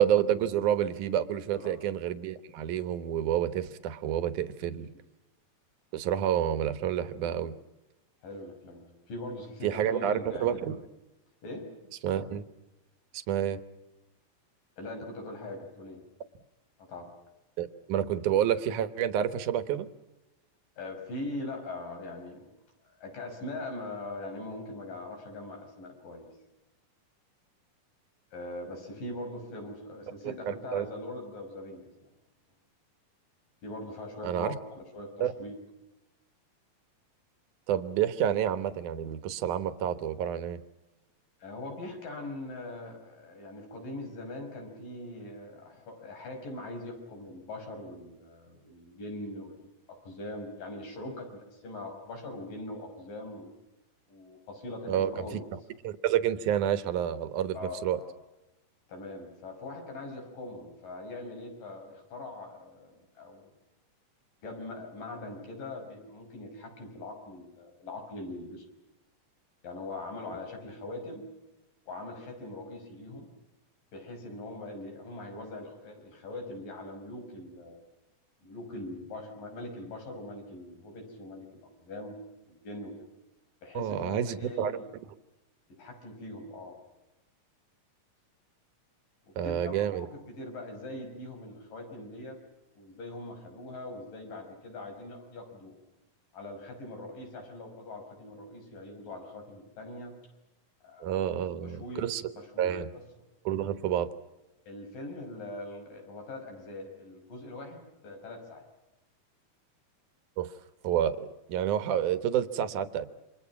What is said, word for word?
ده ده الجزء الرابع اللي فيه بقى كل شويه تلاقي كائن غريب بيهجم عليهم وبوابه تفتح وبوابه تقفل. بصراحه من الافلام اللي بحبها قوي. حلو الافلام ده، في برضه في سلسله حاجه انت عارف افلام نفسها بقى ايه؟ اسمها ايه؟ اسمها ايه؟ لا انت كنت هتقول حاجه، بتقول ايه؟ قطعتك. ما انا كنت بقول لك في حاجه انت عارفها شبه كده. آه، في لا آه، يعني كاسماء ما يعني ممكن ما اعرفش اجمع اسماء كويس. آه، بس في برضه في مس- سلسله افلام بتاع ذا لورد اوف ذا رينجز، دي برضه فيها شويه انا عارف. رعب على شويه تشويق. طب بيحكي عن ايه عامه؟ يعني القصه العامه بتاعته عباره عن ايه؟ آه، هو بيحكي عن آه، يعني في قديم الزمان كان في آه، ح- حاكم عايز يحكم البشر وال- والجن والأقزام، يعني الشعوب كانت متقسمة بشر وجن وأقزام وفصيلة تانية اه، كان في كان في خالص. كذا جنس يعني عايش على على الارض في نفس اه الوقت. اه تمام. ف- فواحد كان عايز يحكمهم، فيعمل ايه؟ فاخترع آه، او جاب م- معدن كده بي- ممكن يتحكم في العقل العقل اللي يلبسه. يعني هو عمله على شكل خواتم، وعمل خاتم رئيسي ليهم، بحيث ان هم اللي هم هيوزع الخ- الخواتم دي على ملوك ال- ملوك البشر، ملك البشر وملك الهوبيتس وملك الاقزام والجن وكده، بحيث ان اه، هم عايز يسيطر ايه عليهم. يتحكم فيهم. اه آه وبتبدا جامد. مواقف كتير بقى، ازاي يديهم الخواتم ديت، وازاي هم خدوها، وازاي بعد كده عايزين يق- يقضوا على الخاتم الرئيسي، عشان لو قضوا على الخاتم الرئيسي هيقضوا على الخواتم التانية. اه بص اه، تشويق قصه تشويق يعني قصة. كله داخل في بعض. الفيلم ال- ال- هو ثلاث اجزاء، الجزء الواحد ثلاث ساعات. اوف، هو يعني هو ح- توتال تسع ساعات تقريبا.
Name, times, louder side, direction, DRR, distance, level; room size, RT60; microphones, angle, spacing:
voice 1, 0.0-4.9 5.9-7.5 9.6-10.8 12.0-12.4 13.1-13.6 17.6-19.9 30.2-30.9 34.2-34.5 35.2-35.3 37.7-40.6 54.9-55.4 55.8-58.0 83.7-84.7 89.4-90.1 101.0-102.3 102.6-102.9 103.5-104.1 110.4-110.5 110.8-113.1, right 10 dB, 70° right, 12 dB, 2.6 m, -29 dB
voice 2, 8.2-10.7 11.4-11.7 14.8-16.0 16.8-17.1 20.8-22.5 22.9-26.3 28.3-31.9 33.6-34.6 34.9-35.6 41.4-53.5 54.1-55.4 57.5-58.1 58.9-63.5 64.4-68.7 69.6-71.2 71.9-73.3 73.9-77.8 78.4-82.2 82.5-82.9 83.6-84.9 85.7-86.8 89.2-92.4 92.8-95.7 96.3-100.1 100.8-101.2 101.6-102.1 102.4-103.0 104.7-108.6, left 2 dB, 75° left, 3 dB, 7.4 m, -42 dB
29.0 x 26.5 x 6.0 m, 0.98 s
omnidirectional pair, 3.9 m